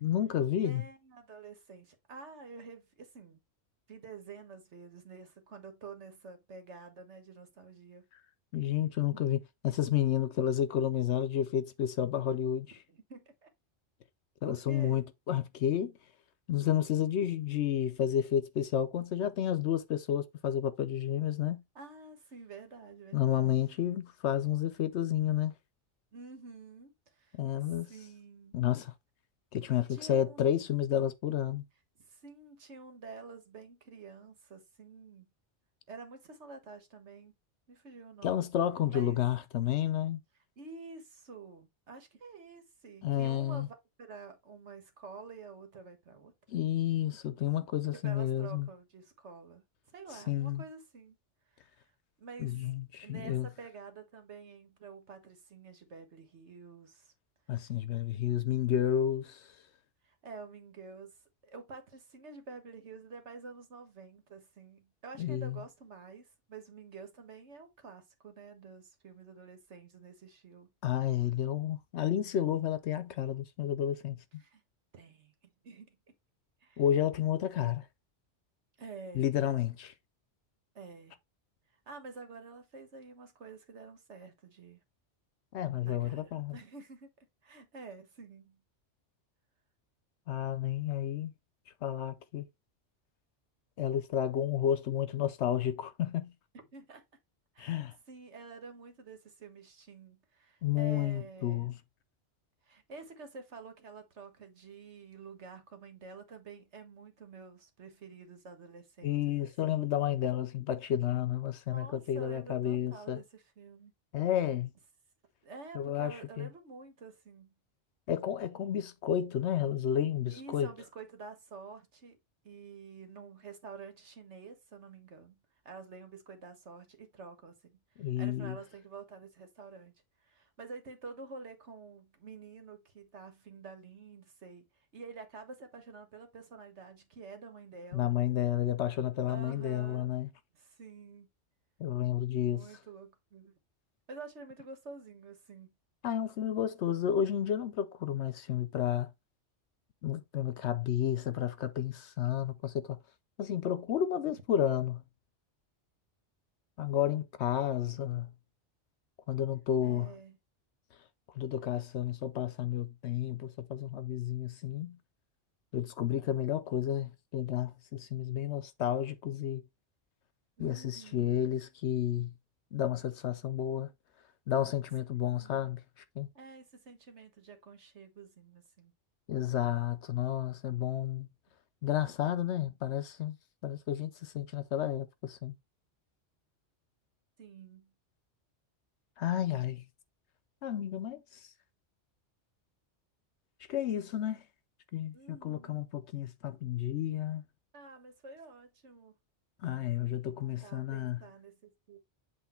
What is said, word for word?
Nunca vi? Bem adolescente. Ah, eu revi, assim, vi dezenas vezes nessa, quando eu tô nessa pegada, né, de nostalgia. Gente, eu nunca vi. Essas meninas que elas economizaram de efeito especial para Hollywood. Elas Por são quê? muito. Ah, porque você não precisa de, de fazer efeito especial quando você já tem as duas pessoas para fazer o papel de gêmeos, né? Ah, sim, verdade, verdade. Normalmente faz uns efeitozinhos, né? Uhum, Elas. sim. Nossa, que tinha uma época que Tinha saía um, três filmes delas por ano. sim, tinha um delas bem criança, assim. Era muito Sessão da Tarde também, me fugiu o Que elas nome. trocam de Mas lugar também, né? isso, acho que é esse, que uma É, vai para uma escola e a outra vai para outra. isso, tem uma coisa Tipo, assim elas mesmo. trocam de escola. Sei lá, uma Sim, coisa assim. Mas gente, eu. nessa pegada também entra o Patricinhas de Beverly Hills. Assim, de Beverly Hills, Mean Girls. É, o Mean Girls. O Patricinha de Beverly Hills, ele é mais anos noventa assim. Eu acho que eu ainda E, gosto mais, mas o Mean Girls também é um clássico, né, dos filmes adolescentes nesse estilo. ah, ele é o. A Lindsay Lohan, ela tem a cara dos filmes adolescentes, né? Tem. Hoje ela tem outra cara, É, literalmente. é. Ah, mas agora ela fez aí umas coisas que deram certo de É, mas é na outra cara. cara. É, sim. Ah, nem aí te falar que ela estragou um rosto muito nostálgico. Sim, ela era muito desses filmes teen. É, Muito. esse que você falou que ela troca de lugar com a mãe dela também é muito meus preferidos adolescentes, E só lembro assim. da mãe dela, assim, patinando, uma cena que eu Nossa, tenho eu na minha lembro total cabeça. desse filme. É, É, eu porque ela, acho eu que. lembro muito, assim. É com, é com biscoito, né? Elas leem um Isso é um biscoito. biscoito da sorte e num restaurante chinês, se eu não me engano. Elas leem um biscoito da sorte e trocam, assim. Aí no final E elas têm que voltar nesse restaurante. Mas aí tem todo o rolê com o menino que tá afim da Lindsay. E ele acaba se apaixonando pela personalidade que é da mãe na dela. mãe dela, ele apaixona pela mãe dela, Aham, né? sim. Eu lembro disso. Muito louco. Mas eu achei ele muito gostosinho, assim. Ah, é um filme gostoso. Hoje em dia eu não procuro mais filme pra, pra minha cabeça, pra ficar pensando, conceitual. Assim, procuro uma vez por ano. Agora em casa, quando eu não tô, É, quando eu tô caçando, só passar meu tempo, só fazer uma vizinha assim. Eu descobri que a melhor coisa é pegar esses filmes bem nostálgicos e, e assistir uhum, eles, que dá uma satisfação boa, dá um sentimento sim. bom, sabe? Acho que É esse sentimento de aconchegozinho, assim. exato, nossa, é bom. Engraçado, né? Parece, parece que a gente se sente naquela época, assim. Sim. Ai, ai. Ah, amiga, mas acho que é isso, né? Acho que já Uhum. colocamos um pouquinho esse papo em dia. Ah, mas foi ótimo Ah, é, eu já tô voltar a começando a. pensar nesse filme.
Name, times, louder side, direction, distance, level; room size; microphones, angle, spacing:
voice 1, 0.0-0.8 8.5-12.7 14.4-15.9 16.5-21.6 23.1-25.5 27.3-27.9 28.5-28.9 29.5-31.6 38.2-40.2 43.0-43.7 46.5-48.7 50.3-50.6 52.4-53.5 57.5-59.5 65.2-65.6 70.8-74.2 76.8-77.9 79.1-79.9 85.5-86.6 90.3-91.3 91.8-92.5 93.8-96.3 97.6-97.9 100.6-101.8 109.0-113.2 114.1-114.7 115.7-116.5 118.1-120.7 128.0-128.6 137.9-140.3 141.8-142.7 146.0-149.1 150.0-153.0 153.4-155.0 156.8-158.3 159.3-160.1 161.4-165.0 165.7-169.6 170.6-172.3 172.7-173.9 174.5-175.8 176.2-176.3 179.3-181.3 181.8-183.4 183.6-185.5 189.2-189.8 190.6-191.5 193.7-194.4 194.9-197.4 199.6-201.2, left 11 dB, 75° left, 0.9 m, -31 dB
voice 2, 0.6-3.4 3.9-8.0 12.9-13.5 14.5-15.0 21.7-23.6 26.1-27.4 27.9-28.5 29.9-30.5 32.0-35.3 35.9-37.3 37.7-38.5 38.9-39.2 40.6-46.3 47.9-49.6 49.9-51.2 51.5-51.9 52.2-52.6 53.0-57.1 60.0-61.2 61.4-70.7 74.4-74.6 74.9-75.3 75.6-76.0 76.6-76.8 78.8-79.2 80.7-81.2 81.9-84.8 85.8-87.1 87.4-88.6 96.5-97.0 97.5-97.8 98.1-101.7 102.6-109.8 111.7-113.9 115.4-117.5 120.3-122.2 122.4-125.4 125.6-129.9 130.2-134.6 134.9-138.2 139.3-140.1 140.5-141.3 142.4-143.6 144.1-145.7 146.8-146.9 159.8-160.4 170.6-171.4 175.1-175.7 176.3-178.9 187.4-187.9 195.1-195.8 197.7-199.1 200.3-202.0, right 4 dB, 75° right, 1.7 m, -49 dB
8.1 x 3.1 x 4.3 m
omnidirectional pair, 1.2 m